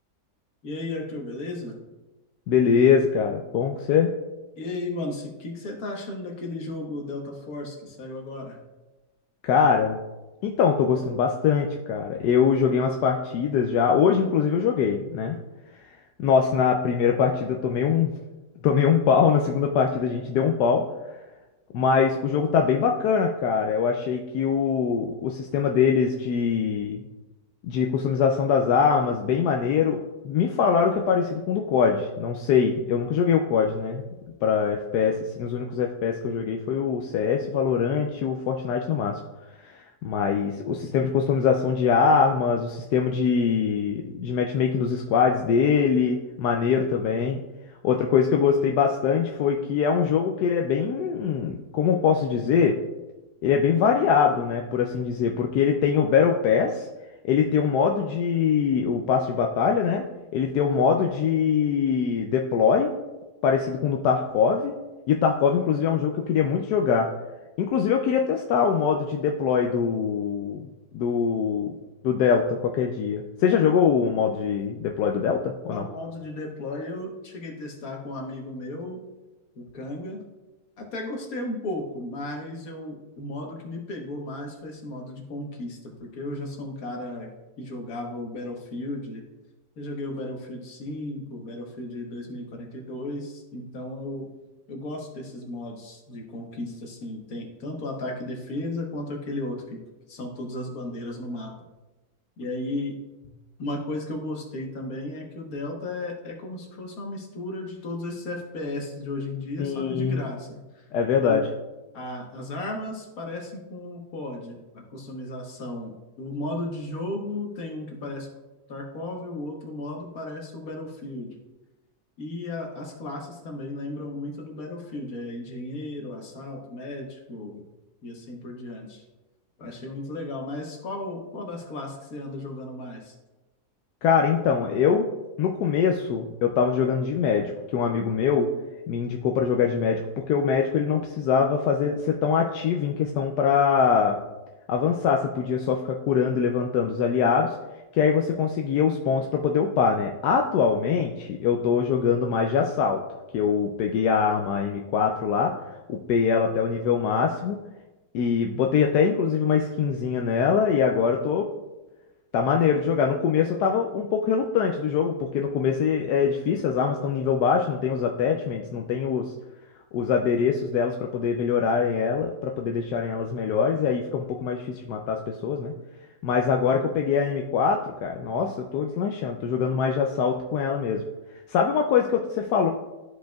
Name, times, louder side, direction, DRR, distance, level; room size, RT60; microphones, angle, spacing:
voice 1, 0.6-1.7 4.6-8.6 20.2-20.4 75.7-79.0 79.5-80.2 80.8-89.3 89.8-94.3 94.7-99.8 100.1-101.5 102.4-103.0 103.6-110.5 110.7-110.9 111.2-111.4 111.9-118.3 118.7-121.3 122.2-127.6 128.0-129.0 129.6-133.1, left 2 dB, 65° left, 1 dB, 1.6 m, -35 dB
voice 2, 2.5-4.1 9.4-10.0 10.4-15.4 16.2-18.1 18.6-21.2 21.7-27.0 27.6-34.1 34.4-39.2 39.6-47.4 47.8-52.8 53.4-56.9 57.2-60.1 60.3-62.9 63.4-64.7 65.1-67.1 67.6-71.8 72.0-75.9 109.6-110.2 110.9-111.4 134.0-135.1 135.4-138.5 138.9-140.0 140.3-144.2 144.7-147.6 147.9-153.0 153.3-157.6 158.1-161.5 162.3-169.3 169.9-175.7 176.2-181.0 181.5-182.7, left 6 dB, 85° left, 2 dB, 1.2 m, -23 dB
13.0 x 5.1 x 2.3 m, 1.1 s
omnidirectional pair, 1.7 m